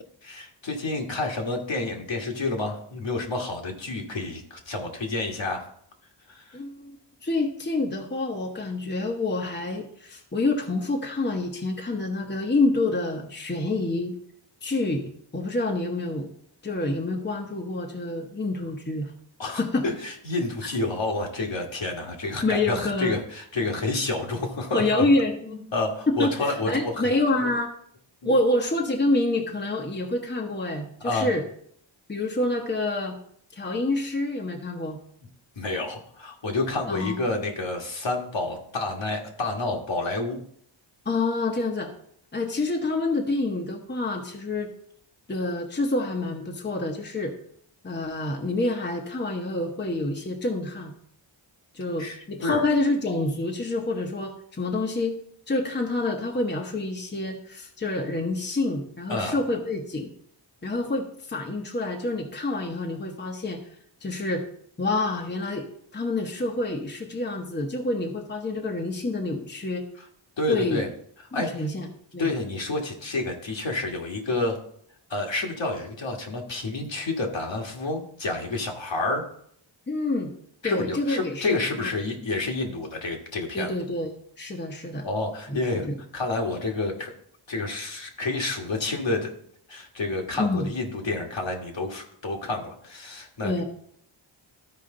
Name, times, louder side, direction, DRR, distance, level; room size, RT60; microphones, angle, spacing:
voice 1, 0.2-5.7 6.3-6.6 19.4-25.0 25.5-27.1 27.4-27.5 28.2-28.3 31.0-31.3 35.5-40.4 52.0-52.6 59.1-59.4 70.4-70.9 71.3-71.7 72.2-74.6 75.1-79.3 80.6-83.7 85.0-85.9 86.1-87.1 87.5-89.3 89.7-93.6, left 2 dB, 65° left, 1 dB, 1.7 m, -29 dB
voice 2, 6.5-7.0 7.2-14.1 14.6-16.3 16.6-19.1 19.4-19.9 20.6-20.7 22.4-23.2 24.7-25.6 26.1-27.7 28.2-31.4 32.1-33.2 33.5-35.0 36.9-37.2 41.0-41.9 42.3-44.7 45.3-47.3 47.8-50.9 51.7-55.2 55.5-60.1 60.6-63.6 64.0-64.4 64.8-65.7 65.9-69.8 70.5-70.8 71.4-71.9 72.1-72.3 79.9-80.3 80.6-81.9 83.5-84.1 84.4-85.1 85.5-85.9 90.4-90.7 93.4-93.6, left 2 dB, 20° left, 2 dB, 1.0 m, -27 dB
13.5 x 4.8 x 3.8 m, 0.65 s
wide cardioid pair, 105°, 48 cm